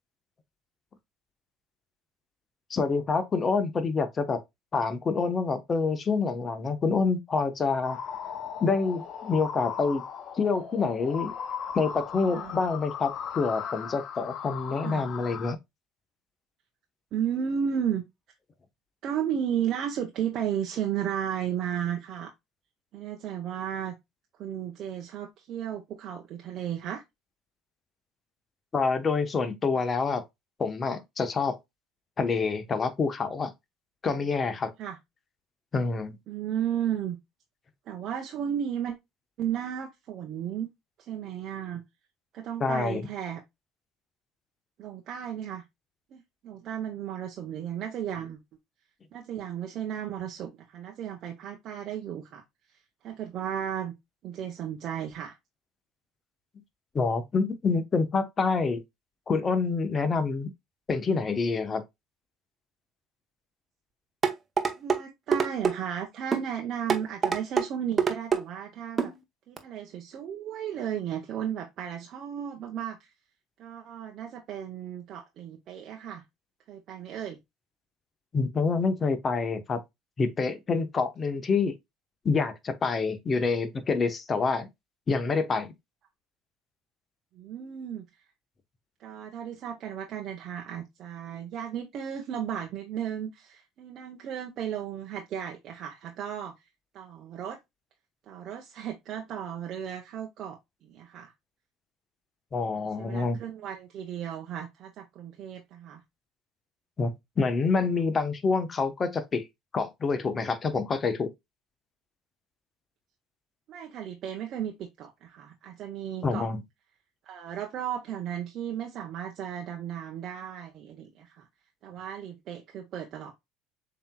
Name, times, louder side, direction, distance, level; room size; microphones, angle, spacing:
voice 1, 2.7-4.4 4.7-8.0 8.6-10.0 10.4-11.3 11.7-15.6 28.7-30.2 30.6-31.6 32.2-33.5 34.0-34.7 35.7-36.2 42.6-43.1 56.9-58.8 59.3-60.5 60.9-61.8 78.3-79.8 80.2-81.7 82.2-84.7 85.1-85.7 102.5-103.4 107.0-109.5 109.7-111.3 116.2-116.6, left 4 dB, 35° left, 0.9 m, -27 dB
sound 1, 7.8-15.5, left 7 dB, 55° left, 0.6 m, -37 dB
voice 2, 17.1-18.0 19.0-22.3 22.9-23.9 24.4-27.0 34.8-35.0 36.3-37.2 37.9-39.0 39.4-40.7 41.1-41.8 42.3-43.4 44.8-45.6 46.1-48.4 49.1-52.4 53.0-53.9 54.2-55.4 64.8-69.1 69.5-73.1 73.6-76.2 76.7-77.4 87.3-88.1 89.0-96.5 96.9-97.6 98.3-101.3 102.8-106.0 113.7-116.5 117.3-121.5 121.8-123.3, right 9 dB, 55° right, 0.8 m, -34 dB
sound 2, 64.2-65.0 65.3-65.8 66.3-66.5 66.9-67.7 68.0-68.4 69.0-69.2 69.6-69.7, right 6 dB, 30° right, 0.9 m, -25 dB
7.0 x 2.9 x 2.2 m
hypercardioid pair, 75°, 0 cm